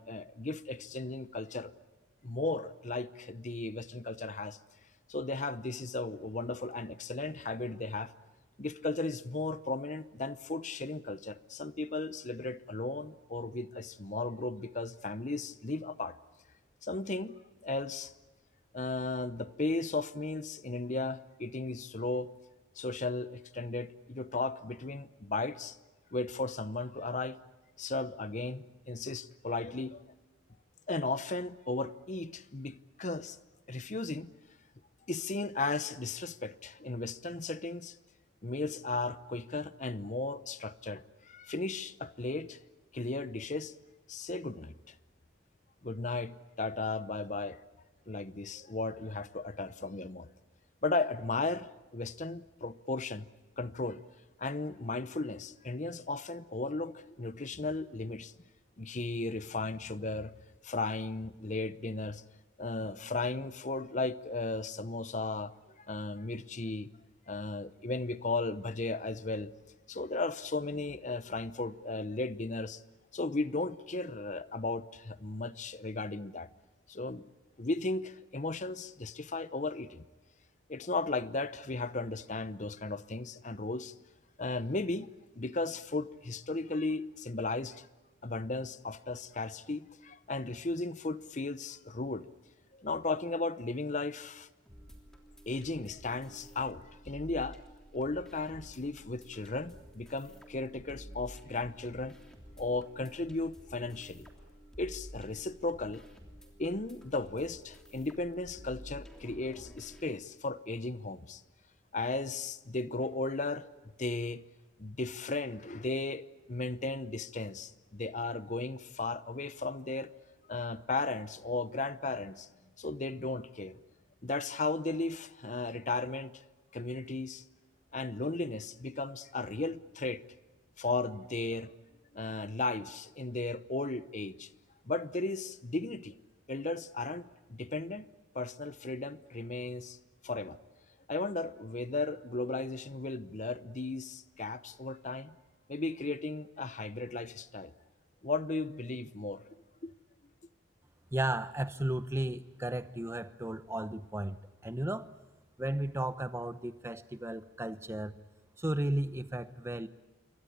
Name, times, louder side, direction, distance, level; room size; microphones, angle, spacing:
voice 1, 0.0-1.7 2.2-4.6 5.1-8.1 8.6-16.2 16.8-18.1 18.7-22.3 22.8-25.8 26.1-27.4 27.8-30.0 30.9-33.4 33.7-34.3 35.1-38.0 38.4-42.6 42.9-43.7 44.1-44.9 45.8-47.6 48.1-50.3 50.8-53.3 53.6-54.0 54.4-58.3 58.8-60.3 60.6-62.2 62.6-66.9 67.3-69.5 69.9-72.8 73.1-76.5 76.9-77.3 77.6-80.0 80.7-83.9 84.4-87.9 88.2-92.3 92.7-94.5 95.5-97.6 97.9-102.2 102.6-104.3 104.8-106.0 106.6-111.4 111.9-113.7 114.0-114.4 114.8-120.1 120.5-122.5 122.8-123.8 124.2-126.3 126.7-127.4 127.9-130.2 130.8-131.7 132.1-134.5 134.8-136.1 136.5-138.1 138.3-140.0 140.2-140.6 141.1-145.4 145.7-147.7 148.2-149.5 149.8-149.9, left 3 dB, 40° left, 0.8 m, -35 dB
sound 1, 94.7-110.0, equal, 5° left, 3.2 m, -52 dB
voice 2, 151.1-155.2 155.6-158.2 158.6-159.9, right 1 dB, 15° right, 0.8 m, -34 dB
27.5 x 23.0 x 8.7 m
head